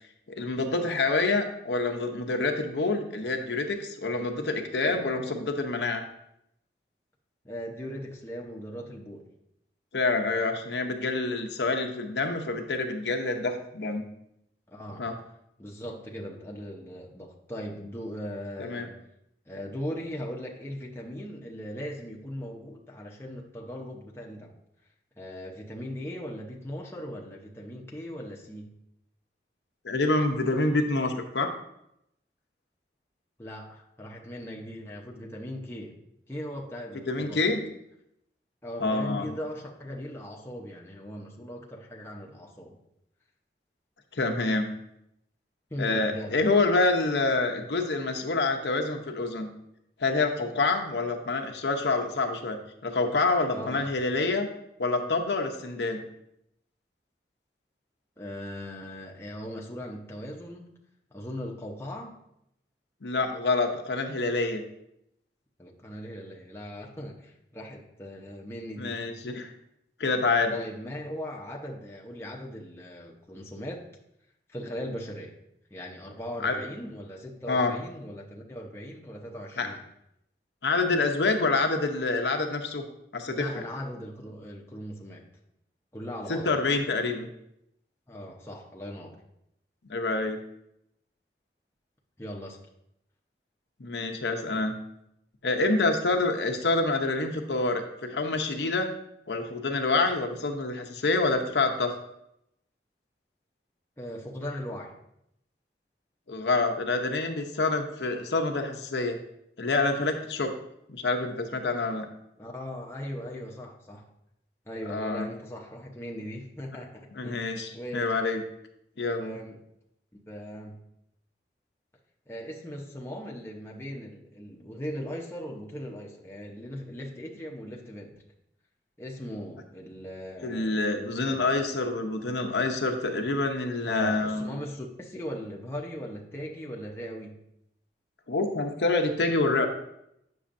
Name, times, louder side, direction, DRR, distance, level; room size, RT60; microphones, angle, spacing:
voice 1, 0.4-6.0 9.9-14.1 15.0-15.1 18.6-18.8 29.8-31.5 37.1-37.6 38.8-39.3 44.1-44.7 45.8-49.5 50.0-54.5 54.8-56.0 63.0-64.6 68.8-69.5 70.0-70.6 76.4-76.6 77.5-77.7 79.6-79.7 80.6-82.8 83.1-83.6 86.3-87.3 89.9-90.4 93.8-94.7 95.4-98.9 99.3-101.9 106.3-109.2 109.6-110.5 110.9-112.1 114.9-115.3 117.1-118.4 119.0-119.4 130.4-134.5 138.3-139.7, left 3 dB, 80° left, 4 dB, 0.7 m, -27 dB
voice 2, 7.4-9.2 14.7-15.0 15.6-18.9 19.5-24.5 25.2-28.7 33.4-35.9 36.3-37.5 38.6-42.8 45.7-46.4 53.5-53.8 58.2-60.8 61.1-62.2 65.6-69.0 70.5-73.9 74.5-75.3 75.7-79.8 83.3-85.2 85.9-86.6 88.1-89.2 92.2-92.6 104.0-105.0 112.4-114.0 114.7-117.4 117.7-118.1 119.2-119.6 120.1-120.8 122.3-128.1 129.0-130.8 131.3-131.5 133.8-137.4, equal, 15° left, -2 dB, 0.7 m, -39 dB
8.4 x 6.2 x 2.5 m, 0.79 s
head